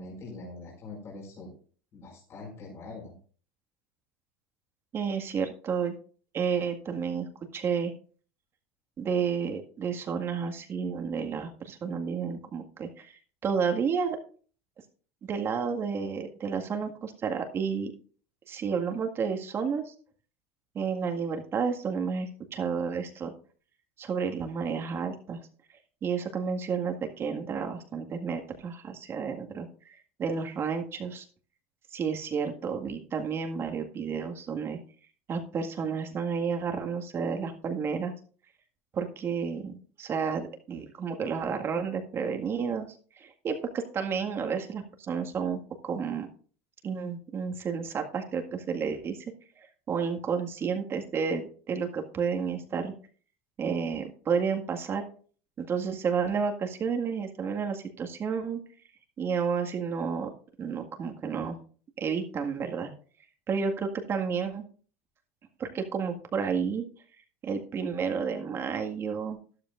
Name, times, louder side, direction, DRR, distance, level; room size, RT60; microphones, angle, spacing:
voice 1, 0.0-1.5 1.9-3.1, left 3 dB, 40° left, -2 dB, 5.1 m, -43 dB
voice 2, 4.9-5.9 6.3-7.3 7.5-7.9 9.0-13.2 13.4-14.2 15.2-17.9 18.5-19.9 20.7-23.3 24.0-25.4 26.0-31.3 31.9-34.8 35.3-38.1 38.9-42.9 43.2-46.3 46.8-49.3 49.6-52.9 53.6-55.0 55.6-58.6 59.2-60.3 60.6-61.6 62.0-62.9 63.5-64.6 65.6-66.9 67.4-69.4, right 6 dB, 35° right, 5 dB, 1.8 m, -31 dB
13.0 x 11.5 x 2.5 m, 0.42 s
supercardioid pair, 95°, 7 cm